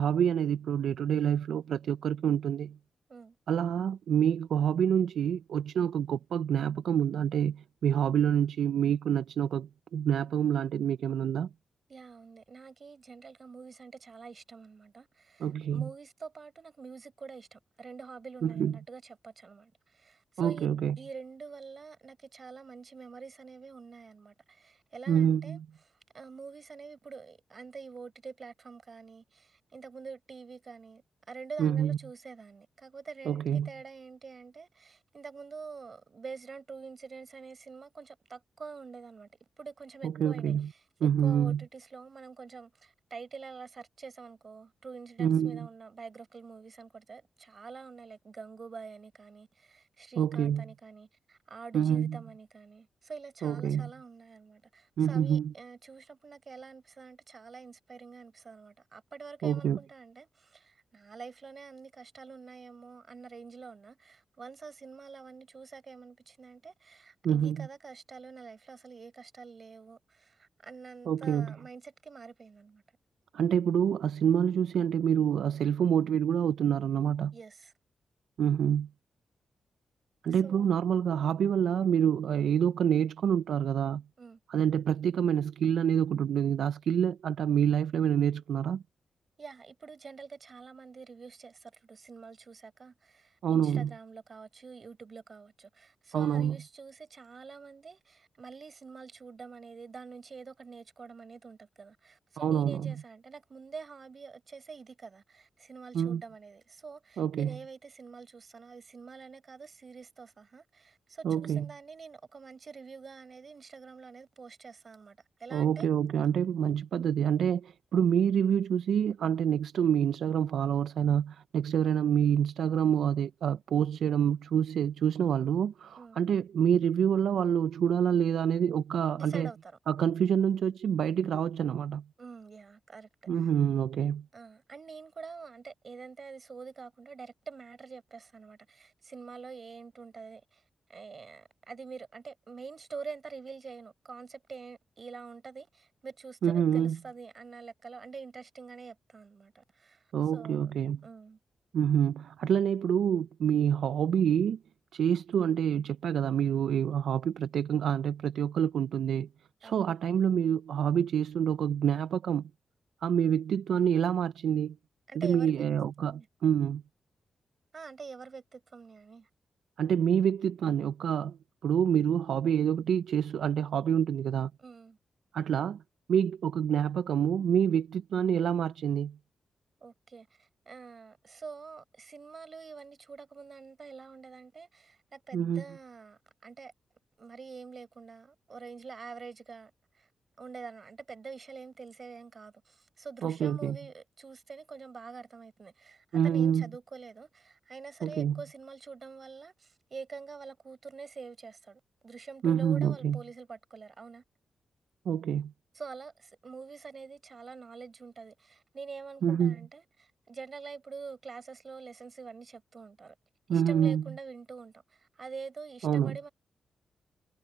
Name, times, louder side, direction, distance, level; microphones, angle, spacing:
voice 1, 0.0-2.8 3.5-11.5 15.4-15.9 18.4-18.8 20.4-21.0 25.1-25.7 31.6-32.0 33.3-33.7 40.0-40.7 41.0-41.6 45.2-45.7 50.2-50.6 51.7-52.2 53.4-53.9 55.0-55.5 59.4-59.8 67.2-67.7 71.1-71.6 73.3-77.3 78.4-78.9 80.2-84.0 84.5-88.8 93.4-93.9 96.1-96.6 102.4-102.9 105.9-106.2 107.2-107.6 111.2-111.7 115.5-129.5 129.9-132.0 133.3-134.2 146.4-147.0 150.1-151.0 151.7-154.6 154.9-159.3 159.6-162.5 163.0-164.8 165.2-166.8 169.8-171.4 171.6-174.5 175.3-175.8 176.1-179.2 185.3-185.6 193.2-193.8 196.1-196.7 198.0-198.4 202.4-203.2 205.1-205.5 209.2-209.6 213.5-214.0 215.8-216.2, right 9 dB, 85° right, 0.4 m, -27 dB
voice 2, 11.9-20.7 21.0-25.6 25.9-39.3 39.6-72.8 77.3-77.7 80.3-80.7 84.2-84.4 89.4-115.9 126.0-126.2 129.1-129.8 132.2-133.1 133.3-133.4 134.3-140.6 140.9-151.4 159.6-160.0 165.1-165.5 166.0-166.3 167.7-169.3 174.6-175.0 179.8-186.7 187.2-189.7 190.0-190.1 190.4-204.2 205.7-213.2 213.5-216.3, right 5 dB, 55° right, 4.4 m, -46 dB
cardioid pair, 65°, 0 cm